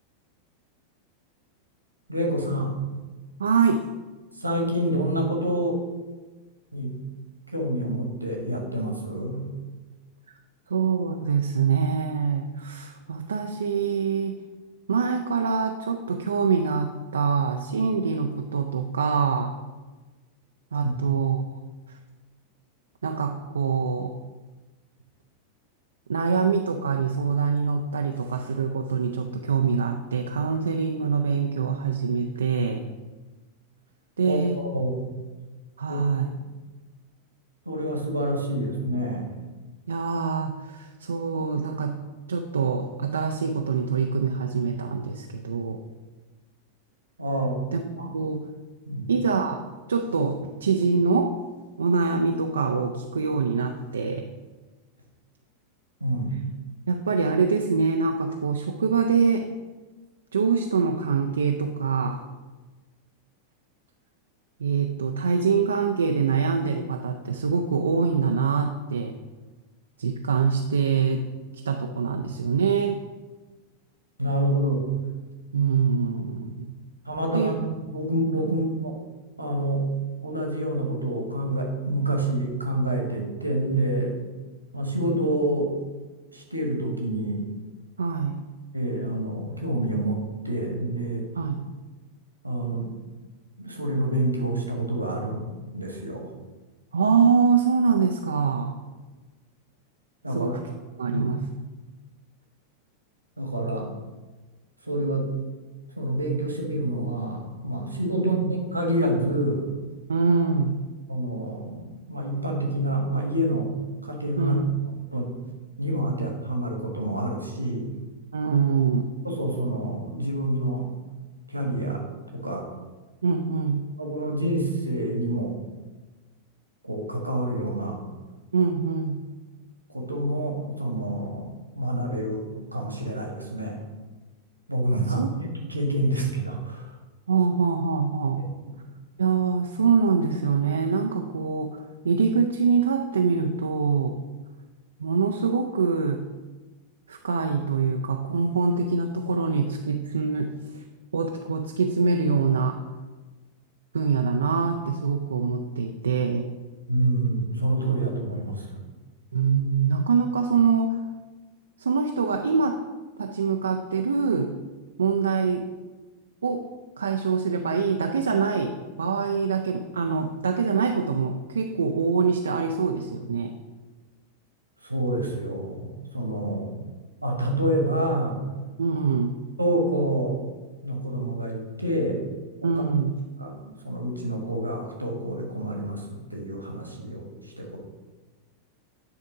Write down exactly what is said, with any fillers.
玲子さん、はい。最近どんなことに興味を持ってやってます？そうですね。私、前からちょっと興味があった心理のこととか、あうん。と、なんかこう、悩みとかに相談に乗ったりとかすることにちょっと興味があって、カウンセリングの勉強を始めて、おで、お、そはい。それは素晴らしいですね。いやー、そう、なんかちょっと新しいことに取り組み始めたんですけど、あであ、あ、も、うん、いざちょっと知人のお悩みとかを聞くようになって、うん、やっぱりあれですね、なんかこう職場で上司との関係とか、えっと、対人関係で悩んでる方ってすごく多いんだなって実感してきたとこなんですよね。なるほど。うん。たまたまっていう、僕も、僕もあの同じようなことを考え、昔考えていて、で、まあ、仕事をしている時に、はい、えーあの興味を持って、で、はい。あのそれの勉強をしたことがあるんですよ。ああ、そうなんですか。だから、すごく興味があります。だからそれはその勉強してみるのは、まあ、仕事に限らず、うん、その、まあ、一般的な、まあ、家の家庭の中うん、のことにも当てはまることもあるし、うん、こそその自分のキャリアとか、うん、うん、僕の人生にもこう関わるようなうん、うん。こともその学べるかもしれないですね。僕のまあそう、経験ですけど。はあ、はあ、はあ、はあ。いやー、そうなんですよね。なんかこう、入り口に立ってみると、ものすごく深いというか、根本的なところに突き詰め、をこう突き詰めるような分野だなってすごく思っていて、うん、その通りだと思います。うん、なかなかその、その人が今立ち向かってる問題を解消すればいいだけじゃない場合だけ、あの、だけじゃないことも結構往々にしてありそうですよね。そうですよ。その、まあ、例えば、うん、不登校の子供がいて、お母うん、さんがそのうちの子が不登校で困りますっていう話をしてこ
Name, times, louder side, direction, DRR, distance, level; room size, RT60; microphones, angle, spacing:
voice 1, 2.1-2.8 4.3-5.8 6.7-6.9 7.5-9.4 20.8-20.9 34.2-35.0 35.9-36.0 37.6-39.3 47.2-47.6 48.0-48.1 48.9-49.1 56.0-56.4 74.2-74.8 77.0-77.6 77.8-78.9 79.4-79.9 80.2-84.1 84.7-85.7 86.3-87.4 88.7-91.3 92.4-92.9 93.6-95.5 95.7-96.3 100.2-100.5 101.1-101.2 103.4-103.9 104.8-105.3 106.0-109.7 111.1-113.7 114.0-114.6 115.1-115.3 115.8-117.9 119.2-120.8 121.5-122.0 122.3-122.7 124.0-125.6 126.8-128.0 129.9-133.8 134.7-136.9 138.7-138.8 156.9-158.8 174.8-176.7 177.2-178.4 179.6-180.4 180.8-182.3 182.6-182.8 183.4-183.5 183.8-187.8, right 1 dB, 85° right, 0 dB, 1.4 m, -27 dB
voice 2, 3.4-3.8 10.7-14.4 14.9-19.5 20.7-21.4 21.9-22.0 23.0-24.1 26.1-32.9 34.2-34.6 35.8-36.3 39.9-42.0 42.3-45.8 47.7-47.8 48.1-48.4 49.1-49.6 49.9-51.3 51.8-54.3 56.9-59.5 60.3-62.2 64.6-69.2 70.0-71.3 71.6-73.0 75.5-76.7 77.3-77.5 78.4-78.6 88.0-88.4 91.4-91.6 96.9-98.7 100.3-100.6 101.0-101.4 108.1-108.5 110.1-110.8 114.4-114.7 118.3-119.1 123.2-123.8 128.5-129.2 135.2-135.3 136.0-136.1 137.3-138.5 139.2-144.2 145.0-146.3 147.1-150.8 151.1-152.8 153.9-156.5 159.3-161.0 161.8-162.8 163.2-164.6 165.0-165.7 166.4-166.7 167.0-173.5 178.8-179.4 182.6-183.1, right 5 dB, 70° right, 4 dB, 0.4 m, -24 dB
9.7 x 3.6 x 4.9 m, 1.2 s
figure-of-eight pair, 90°, 0 cm